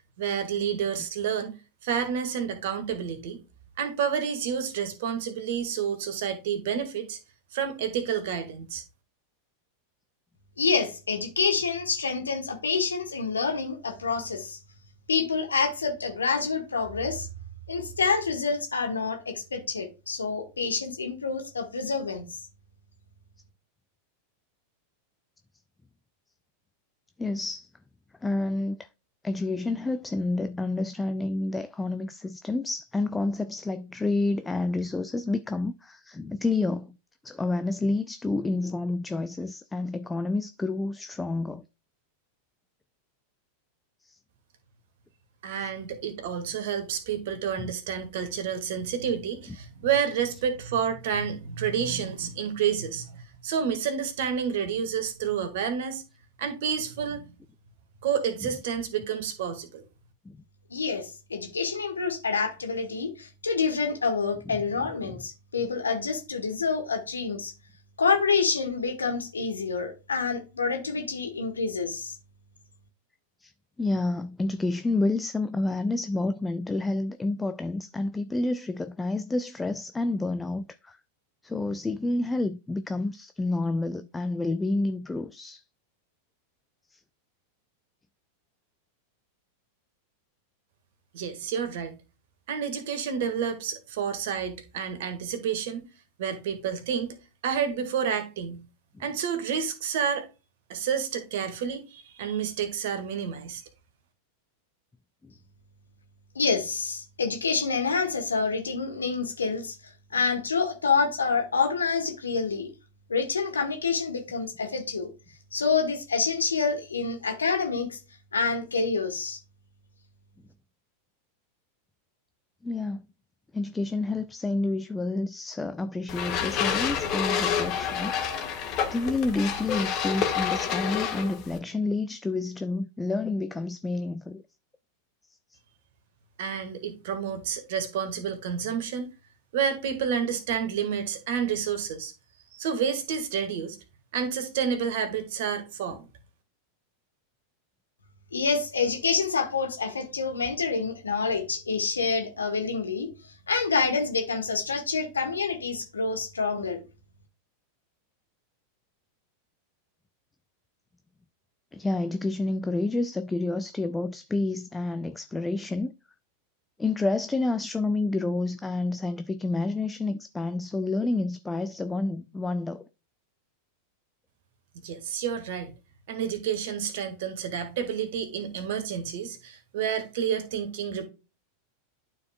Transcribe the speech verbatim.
where leaders learn fairness and accountability, and power is used responsibly so society benefits from ethical guidance. Yes, education strengthens a patience in learning a process. People accept a gradual progress. Instant results are not expected, so patience improves a perseverance. Yes, and education helps in the understanding the economic systems and concepts like trade and resources become clear. So awareness leads to informed choices and economies grow stronger. And it also helps people to understand cultural sensitivity where respect for tran- traditions increases. So misunderstanding reduces through awareness and peaceful coexistence becomes possible. Yes, education improves adaptability to different uh, work environments. People adjust to deserve a dreams. Cooperation becomes easier and productivity increases. Yeah, education builds some awareness about mental health importance, and people just recognize the stress and burnout. So, seeking help becomes normal and well being improves. Yes, you're right. And education develops foresight and anticipation where people think ahead before acting. And so risks are assessed carefully and mistakes are minimized. Yes, education enhances our retaining skills and through thoughts are organized clearly. Written communication becomes effective. So this essential in academics and careers. Yeah, education helps the individuals uh, appreciate the silence and reflection. Thinking deeply improves understanding, and reflection leads to wisdom. Learning becomes meaningful. And it promotes responsible consumption where people understand limits and resources. So waste is reduced and sustainable habits are formed. Yes, education supports effective mentoring knowledge is shared uh, willingly and guidance becomes a structured communities grow stronger. Yeah, education encourages the curiosity about space and exploration. Interest in astronomy grows and scientific imagination expands, so learning inspires the one wonder. Yes, you're right. And education strengthens adaptability in emergencies where clear thinking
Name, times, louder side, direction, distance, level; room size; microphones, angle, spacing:
voice 1, 0.2-1.5 1.8-3.4 3.8-7.2 7.5-8.8 45.4-56.0 56.4-57.3 58.0-59.8 91.1-92.0 92.5-95.9 96.2-97.2 97.4-98.7 99.0-100.3 100.7-103.6 136.4-139.1 139.5-142.1 142.5-143.8 144.1-146.1 174.7-175.8 176.1-181.1, right 7 dB, 55° right, 1.6 m, -29 dB
voice 2, 10.6-14.6 15.1-17.3 17.7-22.2 60.7-67.5 68.0-72.1 106.3-109.7 110.1-112.7 113.1-115.1 115.5-118.0 118.3-119.4 148.3-153.1 153.5-156.8, left 5 dB, 75° left, 1.6 m, -27 dB
voice 3, 27.2-27.7 28.2-28.9 29.2-37.0 37.2-41.6 44.0-44.2 45.6-45.7 47.6-47.7 60.3-60.4 64.5-65.2 73.4-73.5 73.8-81.0 81.4-85.6 86.9-87.0 122.6-123.0 123.5-128.3 128.8-134.4 135.5-135.6 161.7-166.0 166.8-172.9, left 2 dB, 10° left, 0.4 m, -29 dB
sound 1, 126.1-131.6, left 7 dB, 35° left, 1.7 m, -28 dB
12.0 x 4.6 x 2.3 m
figure-of-eight pair, 90°, 0 cm